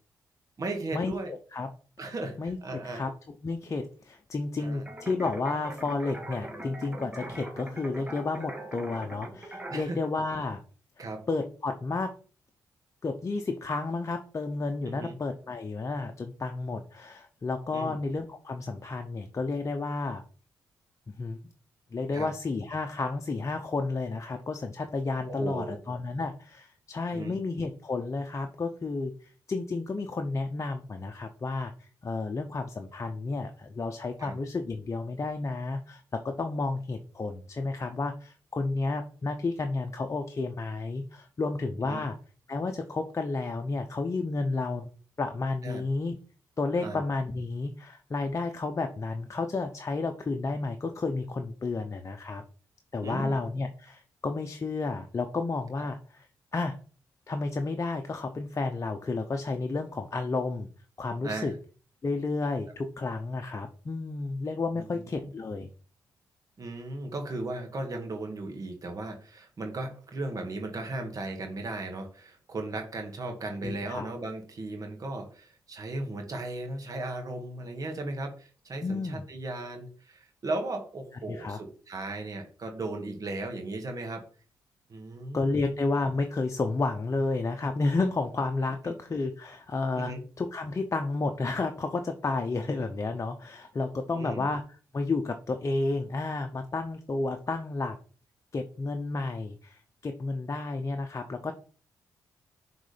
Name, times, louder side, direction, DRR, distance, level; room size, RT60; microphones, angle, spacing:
voice 1, 0.6-1.3 2.0-3.0 4.6-4.8 9.7-10.0 11.0-11.3 14.9-15.2 17.7-18.0 22.1-22.3 25.2-25.8 27.1-27.4 34.2-34.3 41.8-42.0 45.6-45.8 46.8-47.0 53.0-53.4 55.8-55.9 61.2-61.5 64.8-65.0 66.6-84.2 84.9-85.7 88.8-88.9 89.9-90.2 94.1-94.5, right 2 dB, 50° right, 3 dB, 1.8 m, -36 dB
voice 2, 2.9-10.6 11.3-12.1 13.0-20.2 21.1-21.4 21.9-42.2 42.5-44.9 45.2-46.2 46.6-52.4 52.9-56.3 56.5-56.8 57.3-60.7 61.0-61.5 62.0-65.7 73.6-74.1 78.8-79.2 81.2-81.6 85.3-90.1 90.4-94.6 94.9-98.0 98.5-101.5, left 3 dB, 40° left, 5 dB, 0.8 m, -31 dB
sound 1, 4.9-9.8, right 1 dB, 15° right, 2.2 m, -42 dB
6.3 x 3.9 x 5.1 m, 0.39 s
supercardioid pair, 50°, 8 cm